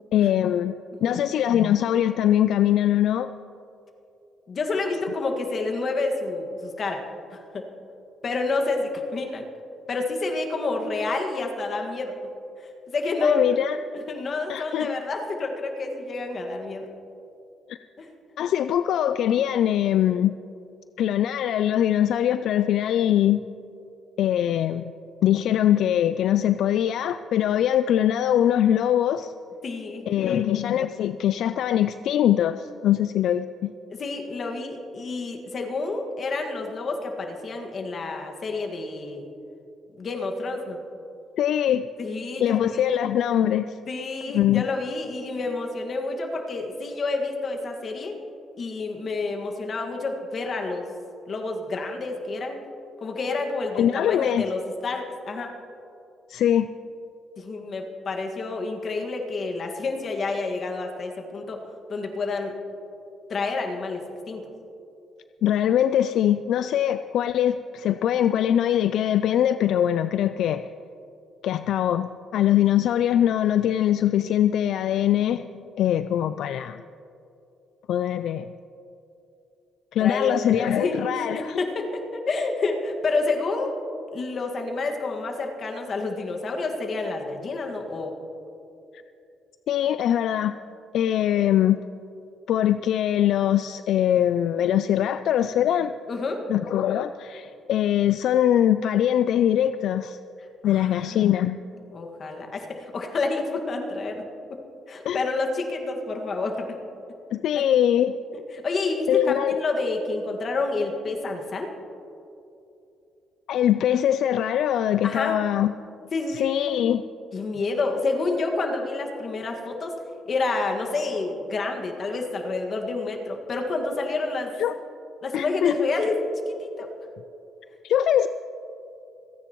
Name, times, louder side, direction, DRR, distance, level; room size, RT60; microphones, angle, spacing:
voice 1, 0.1-0.7 1.0-3.3 13.2-13.8 14.5-14.9 17.7-17.8 18.4-20.4 21.0-23.4 24.2-24.9 25.2-29.3 30.1-33.7 41.4-41.8 42.4-43.8 44.3-44.6 53.7-54.4 56.3-56.7 65.4-70.6 71.4-75.5 75.8-76.8 77.9-78.5 79.9-81.6 89.7-90.5 90.9-91.8 92.5-95.9 96.5-100.2 100.6-101.6 105.0-105.3 107.3-108.1 109.1-109.6 113.5-115.7 116.4-117.0 124.6-124.7 125.3-125.9 127.8-128.3, left 11 dB, 75° left, 11 dB, 0.3 m, -22 dB
voice 2, 0.9-1.2 4.5-7.0 7.3-7.7 8.2-9.5 9.9-12.2 12.9-13.6 13.9-16.9 18.0-18.1 18.4-18.5 29.6-30.4 33.9-39.2 39.9-40.8 42.0-42.8 43.9-48.2 48.6-50.9 51.3-52.6 53.0-55.5 57.4-61.6 61.9-62.6 63.3-64.4 80.0-83.8 84.1-88.1 96.1-96.4 100.6-101.3 101.9-104.6 104.9-106.8 107.5-107.6 108.3-111.7 115.0-115.3 116.1-116.4 117.3-119.9 120.3-124.5 125.2-126.2 126.5-126.9, left 3 dB, 45° left, 2 dB, 1.8 m, -29 dB
28.0 x 9.8 x 3.0 m, 2.7 s
cardioid pair, 115°, 0 cm